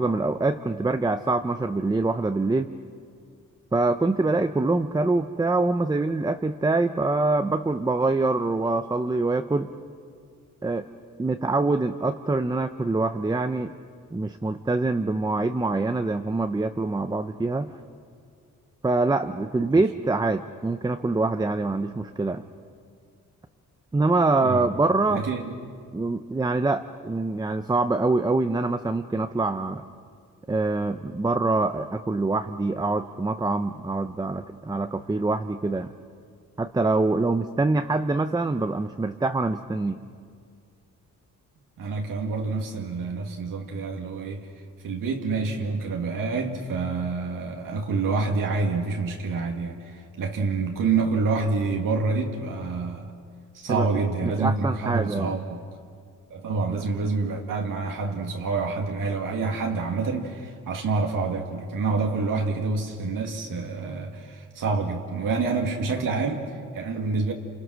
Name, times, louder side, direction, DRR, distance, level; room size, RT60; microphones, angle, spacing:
voice 1, 0.0-2.7 3.7-9.7 10.6-10.8 11.2-13.7 14.1-17.7 18.8-22.4 23.9-25.2 25.9-29.8 30.5-35.9 36.6-40.0 53.7-53.9 54.2-55.3 65.9-66.0, right 3 dB, 10° right, 8 dB, 0.6 m, -25 dB
voice 2, 25.1-25.5 41.8-44.5 44.8-53.1 53.5-55.6 56.3-67.3, right 4 dB, 80° right, 1 dB, 2.1 m, -27 dB
30.0 x 28.0 x 6.3 m, 2.2 s
wide cardioid pair, 140°, 32 cm